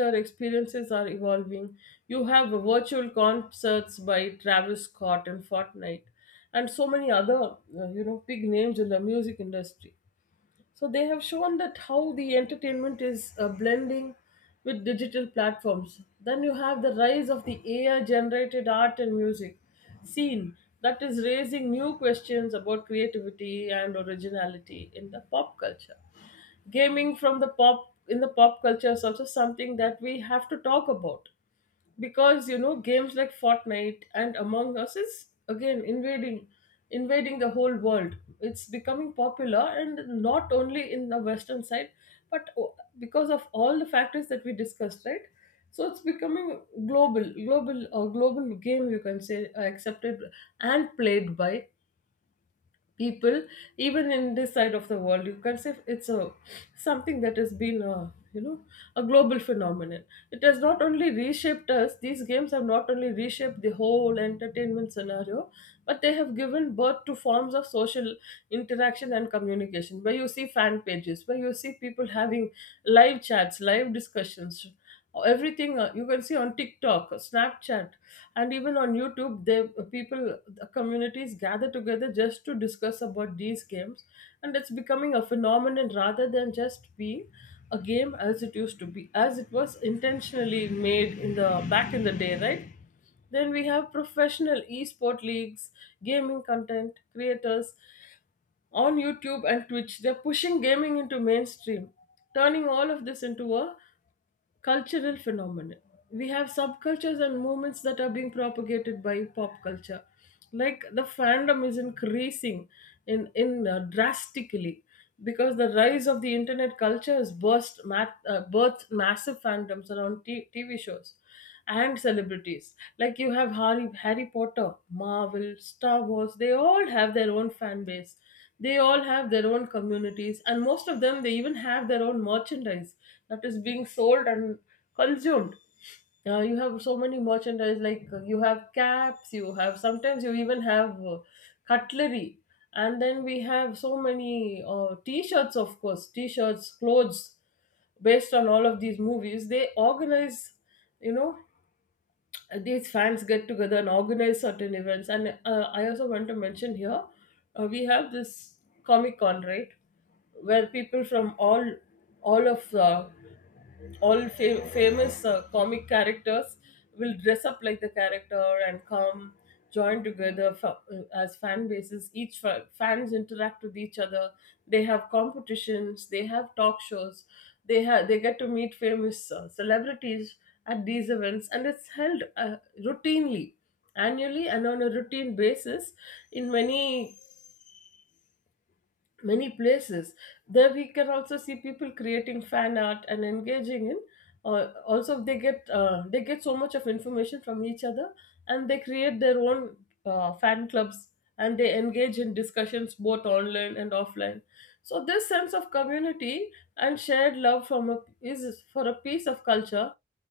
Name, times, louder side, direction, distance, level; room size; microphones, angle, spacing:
voice 1, 0.0-6.0 6.5-9.7 10.8-14.1 14.6-15.9 16.2-19.5 20.2-20.5 20.8-25.8 26.2-31.2 32.0-35.2 35.5-36.5 36.9-38.1 38.4-41.9 42.3-45.3 45.8-51.7 53.0-92.7 93.3-97.7 98.0-98.1 98.7-101.9 102.3-103.8 104.6-105.8 106.1-110.0 110.5-114.8 115.2-121.0 121.3-128.1 128.6-132.9 133.3-134.6 135.0-135.6 135.8-136.0 136.3-141.2 141.7-142.3 142.7-147.3 148.0-150.4 151.0-151.4 152.3-157.1 157.5-158.3 158.9-159.7 160.4-161.8 162.2-163.3 163.8-166.5 167.0-169.3 169.7-174.3 174.7-180.3 180.7-183.5 184.0-187.1 189.2-194.1 194.4-198.1 198.5-199.8 200.1-201.0 201.4-206.5 206.8-209.9, left 5 dB, 45° left, 0.3 m, -27 dB
5.1 x 2.1 x 2.8 m
head